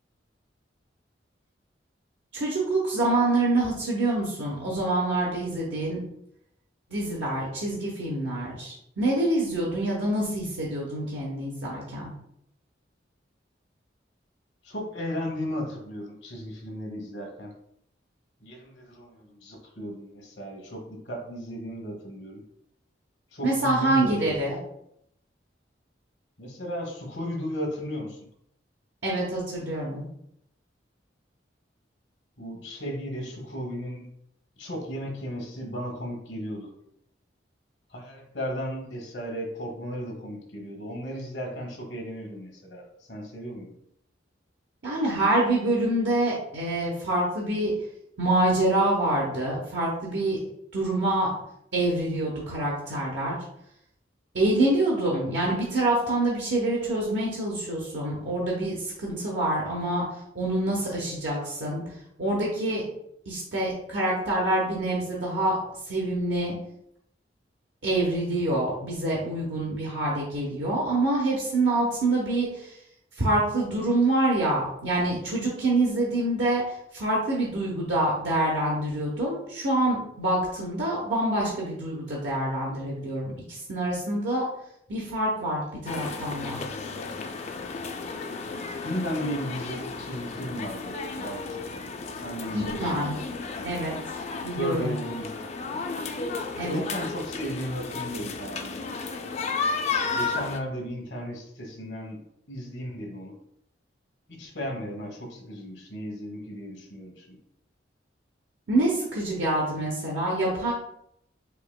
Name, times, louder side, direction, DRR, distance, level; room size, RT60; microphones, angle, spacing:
voice 1, 2.3-6.0 6.9-12.1 23.4-24.6 29.0-30.1 44.8-47.7 48.2-50.4 50.7-51.3 51.7-53.4 54.3-60.1 60.3-61.8 62.2-62.8 63.3-65.6 65.9-66.5 67.8-72.7 73.2-84.4 84.9-86.6 92.5-93.2 93.6-93.9 94.4-94.9 96.6-96.9 108.7-110.7, right 1 dB, 70° right, -4 dB, 0.8 m, -26 dB
voice 2, 14.6-17.5 18.4-22.4 23.3-24.5 26.4-28.2 32.4-34.1 34.6-36.7 37.9-43.7 88.8-91.9 92.2-93.3 94.5-95.9 96.6-98.9 100.1-102.2 102.5-103.3 104.3-107.4, equal, 75° left, 1 dB, 1.0 m, -35 dB
sound 1, 85.9-100.6, left 4 dB, 35° left, 0.3 m, -33 dB
4.6 x 2.8 x 2.2 m, 0.75 s
head